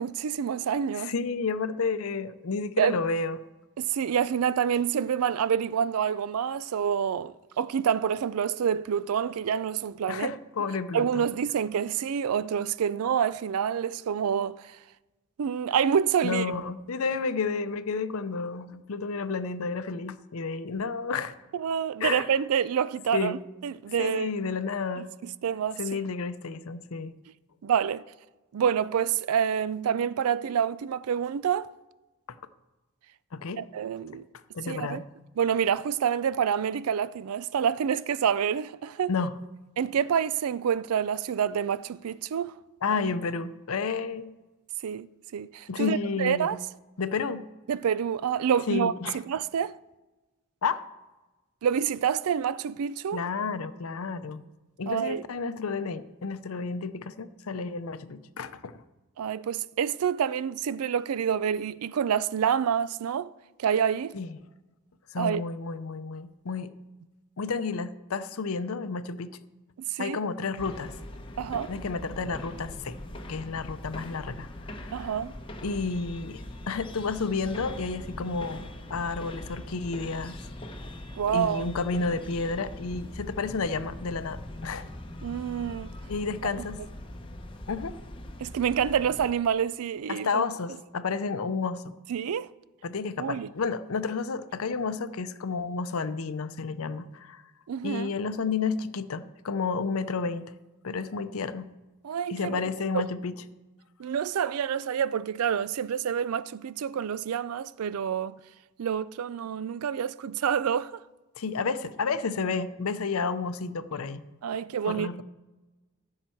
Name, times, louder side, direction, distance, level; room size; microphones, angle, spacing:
voice 1, 0.0-1.1 2.8-3.0 3.8-10.3 10.9-14.6 15.4-16.5 21.5-24.3 25.4-25.8 27.6-28.0 28.5-31.7 33.6-34.2 34.7-35.0 35.4-39.2 39.8-42.5 44.8-45.1 45.3-46.6 47.7-49.8 51.6-53.2 54.9-55.2 59.2-63.3 63.6-64.2 65.2-65.4 69.9-70.2 71.4-71.7 74.9-75.3 81.2-81.7 85.2-85.9 88.4-90.4 92.1-92.5 93.2-93.5 97.7-98.1 102.0-102.6 102.9-103.0 104.0-108.4 108.8-110.9 114.4-115.1, right 8 dB, 80° right, 0.4 m, -27 dB
voice 2, 1.0-3.4 10.1-11.3 16.2-21.3 22.0-22.3 23.1-23.4 24.0-25.1 25.8-27.1 33.3-33.6 34.5-35.1 39.1-39.3 42.8-44.3 45.7-46.5 47.0-47.4 48.7-49.2 50.6-50.8 53.1-54.4 54.8-58.7 64.1-64.4 65.1-66.7 67.4-69.4 70.0-70.9 71.7-73.0 73.3-75.1 75.6-80.4 81.3-84.9 86.1-86.8 87.7-88.0 90.1-91.9 92.8-97.4 97.8-100.5 100.8-101.7 102.3-103.3 111.4-114.2 114.8-115.2, left 4 dB, 75° left, 0.6 m, -31 dB
Ambience Residential, 70.6-89.3, left 1 dB, 25° left, 0.8 m, -41 dB
15.0 x 6.5 x 4.5 m
head